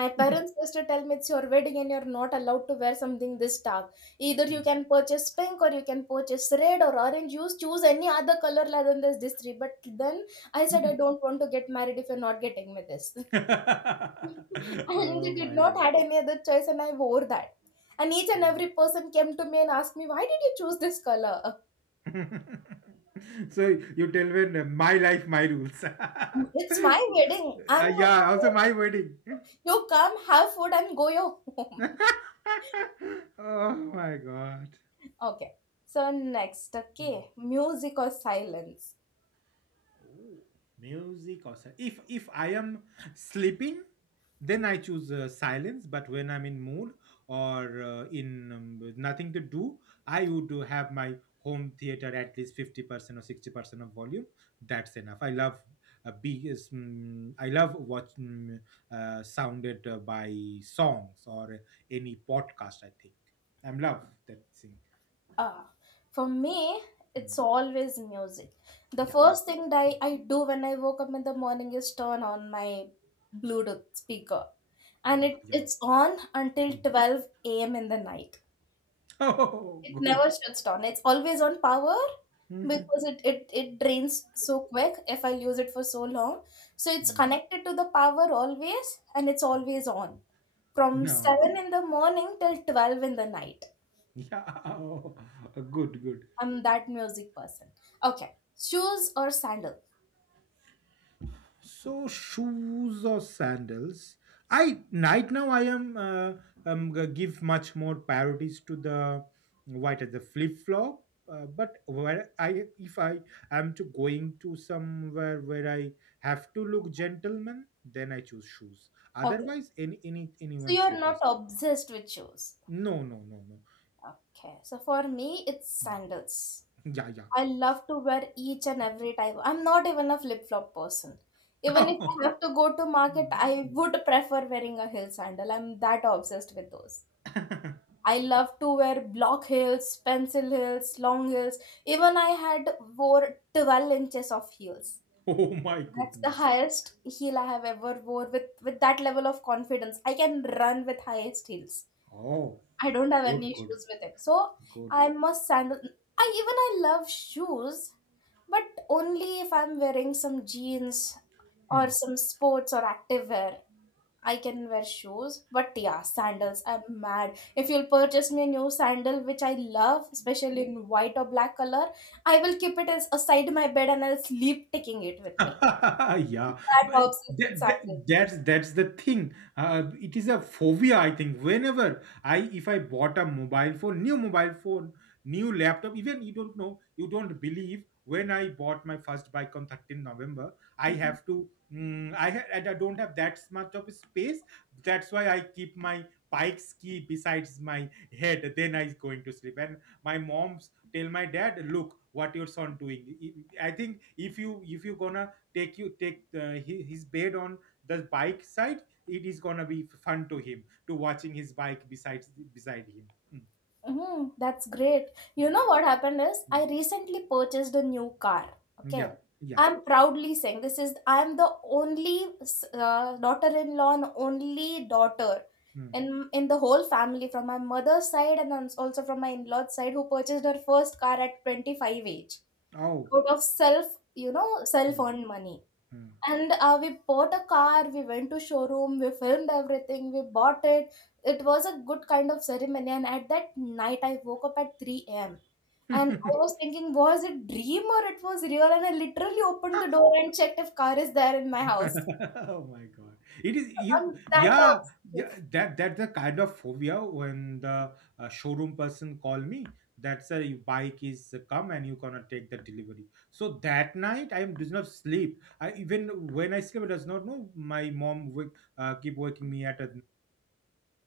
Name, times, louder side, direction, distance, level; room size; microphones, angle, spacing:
voice 1, 0.0-3.9 4.2-13.2 14.2-17.5 18.0-21.5 26.3-28.1 28.4-28.5 29.7-31.8 35.2-35.5 35.9-38.7 65.4-65.6 66.2-66.9 67.1-68.5 68.9-72.9 73.3-73.8 74.1-74.5 75.0-78.3 80.0-82.2 82.6-86.4 86.8-90.2 90.8-93.5 96.4-97.5 98.0-98.3 98.6-99.7 119.2-119.3 120.7-122.3 124.0-124.1 124.4-124.6 124.9-125.6 125.8-126.5 127.3-131.2 131.6-136.8 138.0-144.8 146.0-151.7 152.8-153.6 153.9-154.5 154.9-155.9 156.2-157.8 158.5-161.2 161.7-163.6 164.2-175.3 176.7-177.3 177.6-178.0 191.0-191.1 213.8-218.5 218.9-219.1 219.6-225.4 225.9-232.2 233.1-233.9 234.2-235.6 236.2-240.9 241.2-245.4 245.9-251.9 253.9-254.7 255.1-255.2, left 1 dB, 20° left, 0.5 m, -26 dB
voice 2, 13.3-15.7 22.1-22.8 23.2-27.0 27.7-29.4 31.8-34.7 37.0-37.2 40.0-40.4 40.8-43.8 44.4-46.9 47.3-49.8 50.1-51.2 51.4-54.2 54.7-55.6 56.0-58.6 58.9-61.6 61.9-62.8 63.6-64.7 67.2-67.4 69.0-69.1 76.7-76.8 79.2-80.2 82.5-82.9 84.5-84.6 87.0-87.2 90.9-91.3 94.2-96.2 101.2-104.1 104.5-109.3 109.7-111.0 111.3-115.9 116.2-117.6 117.9-118.7 119.1-120.8 122.7-123.6 125.8-125.9 126.8-127.3 131.7-132.1 133.1-133.2 137.2-137.8 145.3-146.3 152.1-152.6 153.2-153.7 154.8-154.9 161.7-161.9 175.4-184.9 185.2-194.6 194.8-199.8 200.0-200.6 200.9-207.6 207.9-210.6 210.9-213.1 213.3-213.4 218.8-219.1 219.4-219.6 225.8-226.0 232.7-233.1 235.9-236.1 245.9-246.4 249.7-249.9 251.8-254.0 254.3-254.8 255.1-259.7 260.0-263.1 263.4-268.5 268.8-270.0, right 7 dB, 60° right, 0.3 m, -31 dB
4.8 x 2.5 x 2.3 m
head